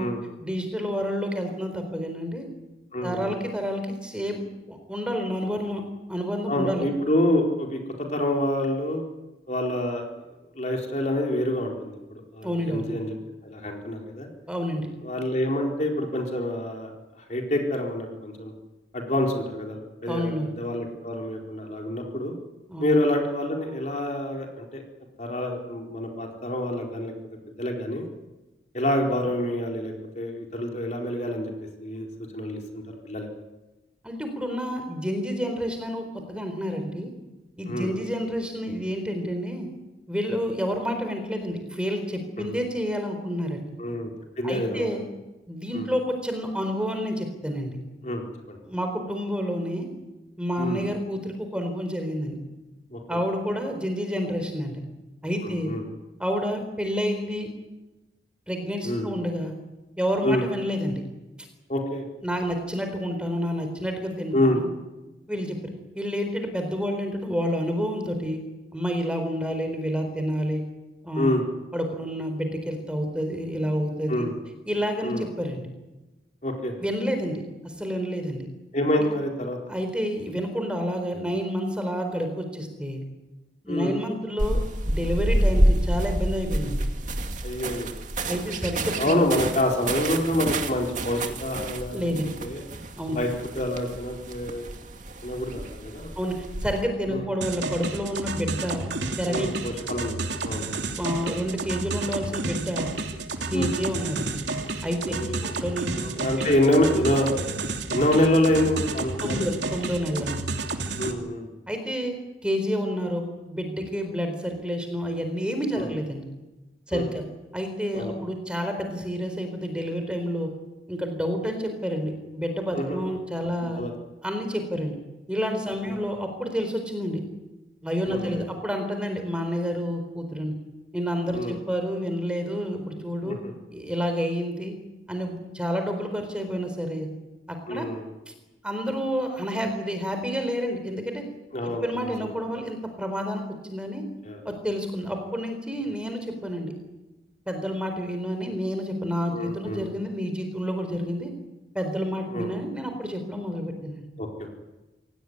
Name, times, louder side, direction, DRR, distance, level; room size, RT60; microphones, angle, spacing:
voice 1, 0.4-2.5 3.0-4.4 4.7-5.8 6.1-6.9 12.4-12.9 14.5-14.9 20.1-20.5 22.7-23.0 34.0-37.1 37.6-39.7 40.1-43.7 44.4-45.0 45.5-47.8 48.7-49.9 50.4-52.4 53.1-54.8 55.2-55.7 56.2-57.5 58.5-59.6 60.0-61.0 62.2-64.7 65.3-68.4 68.7-70.6 71.0-71.3 71.7-74.3 74.7-75.6 76.8-78.5 79.7-83.0 83.6-86.8 88.3-89.2 91.9-92.2 93.0-93.2 96.1-98.9 99.2-99.5 101.0-102.9 103.5-104.4 104.8-105.1 105.6-105.9 106.4-106.5 109.2-110.5 111.7-112.1 112.4-116.3 116.9-117.3 117.5-120.5 120.9-123.8 124.2-125.0 125.3-127.2 127.8-130.6 130.9-133.4 133.7-134.7 135.1-137.1 137.5-137.9 138.3-138.4 138.6-141.2 141.8-144.1 144.4-146.7 147.5-151.3 151.7-154.1, equal, 5° right, 5 dB, 4.3 m, -29 dB
voice 2, 2.9-3.3 6.5-9.0 9.5-10.0 10.5-13.1 13.4-14.3 15.0-16.9 17.3-18.5 18.9-22.3 22.8-24.8 25.2-27.1 27.6-28.1 28.7-31.5 31.8-32.1 32.3-33.3 37.7-37.9 43.8-44.1 44.4-45.0 45.7-45.9 48.0-48.6 50.6-50.8 52.9-53.0 55.4-55.8 58.8-59.1 60.2-60.4 61.7-62.0 64.3-64.6 71.1-71.4 74.1-74.3 75.0-75.2 76.4-76.7 78.7-79.6 83.7-83.9 87.4-87.9 89.0-92.1 92.4-92.6 93.1-93.3 93.6-94.6 95.2-96.1 97.1-97.2 99.3-100.7 103.5-103.7 105.1-105.5 105.9-107.5 107.9-109.5 110.9-111.5 115.7-115.9 116.9-117.1 117.9-118.2 122.8-123.0 123.8-123.9 125.9-126.0 128.0-128.4 131.3-131.5 133.2-133.4 137.7-138.0 141.5-142.3 144.2-144.4 149.3-149.8 152.3-152.5 154.2-154.5, left 1 dB, 40° left, 1 dB, 4.4 m, -27 dB
sound 1, 84.4-96.8, right 1 dB, 45° right, 2.4 m, -28 dB
sound 2, 97.4-111.1, right 3 dB, 85° right, 3.0 m, -31 dB
27.0 x 18.0 x 9.8 m, 1.1 s
head